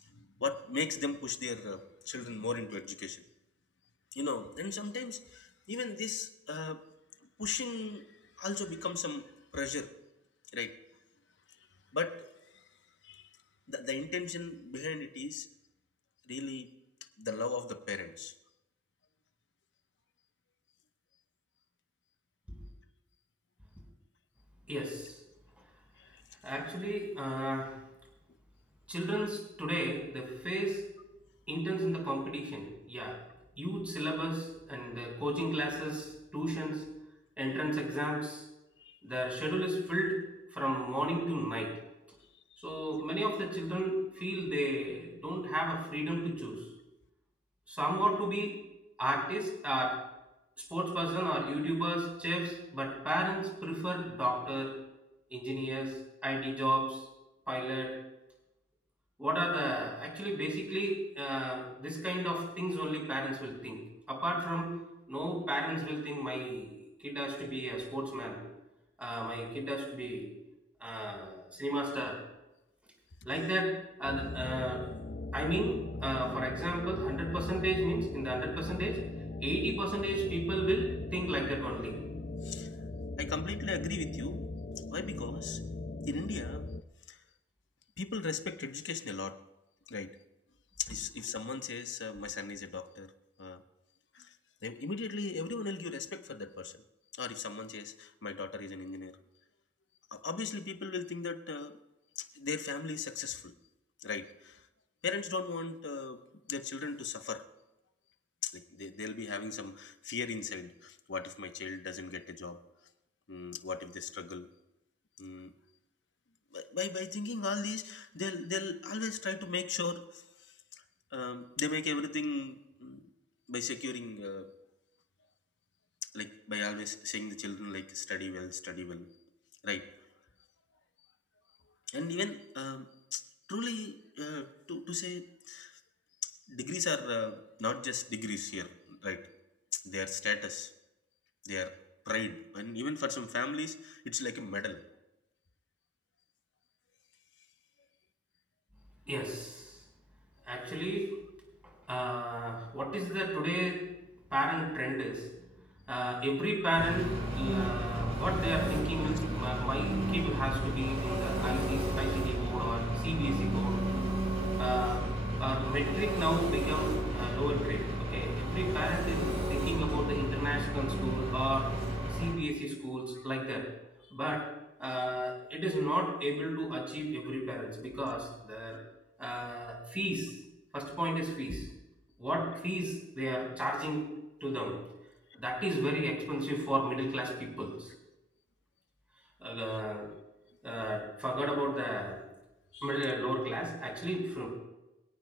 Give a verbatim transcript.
What makes them push their uh, children more into education? You know, and sometimes even this uh, pushing also becomes some pressure, right? But the, the intention behind it is really the love of the parents. Yes, actually, uh, children's today they face intense in the competition. Yeah, huge syllabus and the coaching classes, tuitions, entrance exams. Their schedule is filled from morning to night. So many of the children feel they don't have a freedom to choose. Some want to be artists or sports person or YouTubers, chefs, but parents prefer doctor, engineers, I T jobs, pilot. What are the actually basically uh, this kind of things only parents will think. Apart from no parents will think my kid has to be a sportsman, uh, my kid has to be uh, cinema star like that uh, uh, I mean uh, for example one hundred percentage means in the one hundred percentage eighty percentage people will think like that only. I completely agree with you. Why? Because in India, people respect education a lot, right? If, if someone says uh, my son is a doctor, uh, then immediately everyone will give respect for that person. Or if someone says my daughter is an engineer, o- obviously people will think that uh, their family is successful, right? Parents don't want uh, their children to suffer. Like they, they'll be having some fear inside. What if my child doesn't get a job? Mm, what if they struggle? Mm, by, by by thinking all these, they'll they'll always try to make sure um, they make everything mm, by securing uh, like by always saying the children like study well, study well, right? And even um, truly uh, to, to say degrees are uh, not just degrees here, right? They are status, they are pride, and even for some families it's like a medal. Yes, actually, uh, what is the today parent trend is uh, every parent uh, what they are thinking is my, my kid has to be in the I C, I C T board or C B S E board. Uh, or metric now become uh, lower grade. Okay, every parent is thinking about the international school or C B S E schools like that. But uh, it is not able to achieve every parents because their uh, fees. First point is fees. What fees they are charging to them? That is very expensive for middle class peoples. Uh, uh, forgot about the middle lower class. Actually, from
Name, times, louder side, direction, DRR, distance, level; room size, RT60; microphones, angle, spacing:
voice 1, 0.1-3.2 4.1-6.8 7.4-8.1 8.4-9.9 10.5-10.7 11.9-12.6 13.0-13.3 13.7-15.5 16.3-16.7 17.2-18.3 26.0-26.2 27.2-27.4 38.8-39.0 82.4-82.7 83.2-84.5 84.9-85.6 86.1-86.7 87.1-87.2 88.0-89.4 89.9-90.2 90.8-93.1 93.4-93.6 94.1-94.3 94.6-96.8 97.1-99.2 100.1-101.8 102.2-103.6 104.0-104.6 105.0-106.2 106.5-107.5 108.4-112.6 113.3-114.5 115.2-115.5 116.5-120.2 120.7-120.8 121.1-123.0 123.5-124.5 126.1-129.1 129.6-129.9 131.9-133.2 133.5-135.8 136.2-139.3 139.7-140.7 141.4-141.8 142.1-144.8 159.0-159.2 171.3-171.4 174.0-174.1 174.9-175.1 189.7-189.8 192.7-192.9, left 4 dB, 80° left, 8 dB, 0.9 m, -37 dB
voice 2, 24.7-25.2 26.4-27.7 28.9-30.8 31.5-33.2 33.6-36.8 37.4-38.4 39.0-40.2 40.5-41.7 42.6-46.6 47.7-48.5 49.0-50.0 50.7-54.7 55.3-57.1 57.5-58.0 59.2-63.8 64.1-64.7 65.1-68.4 69.0-70.3 70.8-72.2 73.2-73.7 74.0-74.9 75.3-79.0 79.4-82.0 149.1-149.8 150.4-151.1 151.6-153.8 154.3-155.3 155.9-163.8 164.6-165.1 165.4-171.7 172.1-173.7 174.1-174.5 174.8-178.8 179.2-180.3 180.7-181.7 182.2-184.0 184.4-184.8 185.4-187.9 189.4-190.1 190.6-192.2 192.8-194.5, equal, 10° right, 0 dB, 4.6 m, -34 dB
sound 1, 74.0-86.8, left 2 dB, 45° left, 0.6 m, -40 dB
Engine, 156.8-172.3, right 1 dB, 35° right, 6.6 m, -33 dB
24.5 x 17.5 x 2.2 m, 0.96 s
head